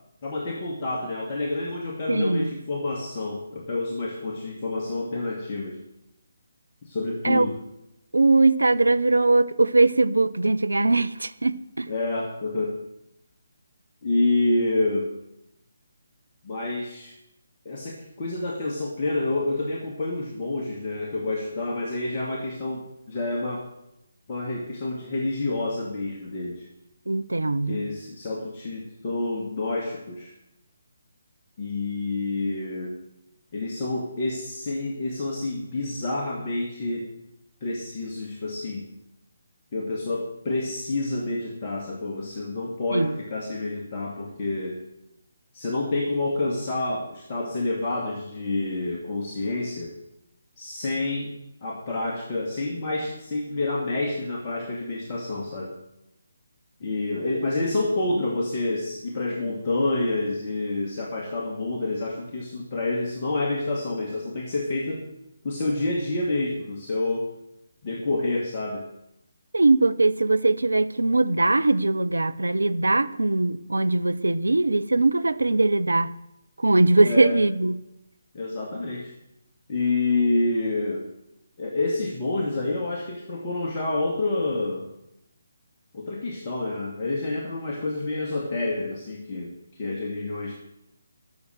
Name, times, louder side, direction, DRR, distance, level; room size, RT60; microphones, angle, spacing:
voice 1, 0.2-5.8 6.8-7.6 11.9-12.8 14.0-15.1 16.4-17.2 17.7-23.7 24.3-26.7 27.7-30.3 31.6-32.9 33.5-37.1 37.6-38.9 39.7-44.8 45.5-50.0 50.6-55.7 56.8-65.1 65.4-67.3 67.8-68.9 77.0-77.4 78.3-79.1 79.7-81.0 81.6-84.9 85.9-90.5, left 2 dB, 35° left, -2 dB, 2.2 m, -28 dB
voice 2, 2.1-2.5 7.2-7.5 8.1-11.9 27.1-27.9 42.9-43.2 69.5-76.1 76.6-77.8, right 2 dB, 80° right, 15 dB, 0.7 m, -21 dB
12.0 x 7.3 x 9.2 m, 0.86 s
figure-of-eight pair, 145°, 0 cm